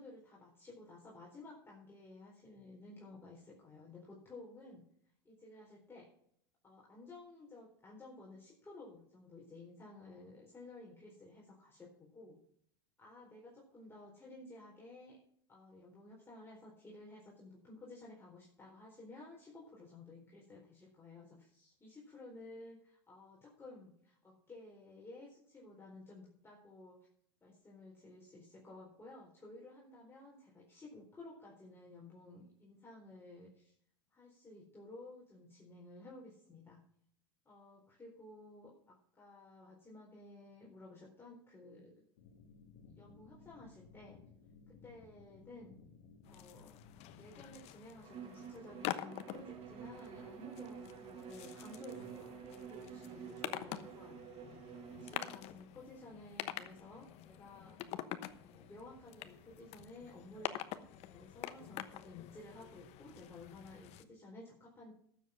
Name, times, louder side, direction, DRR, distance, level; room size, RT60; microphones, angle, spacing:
voice 1, 0.0-4.8 5.2-6.1 6.6-12.4 13.0-15.2 15.5-27.0 27.4-33.7 34.1-36.8 37.5-42.1 42.9-44.2 44.7-45.8 46.3-46.8 47.2-54.3 54.9-57.8 58.4-60.6 60.9-64.9, left 2 dB, 20° left, -4 dB, 4.1 m, -54 dB
sound 1, 42.2-47.6, left 5 dB, 80° left, 1.7 m, -59 dB
sound 2, 46.2-64.0, left 13 dB, 55° left, 1.0 m, -47 dB
Bowed string instrument, 48.0-55.4, right 7 dB, 50° right, 1.9 m, -49 dB
12.5 x 7.7 x 5.7 m, 0.65 s
hypercardioid pair, 90°, 13 cm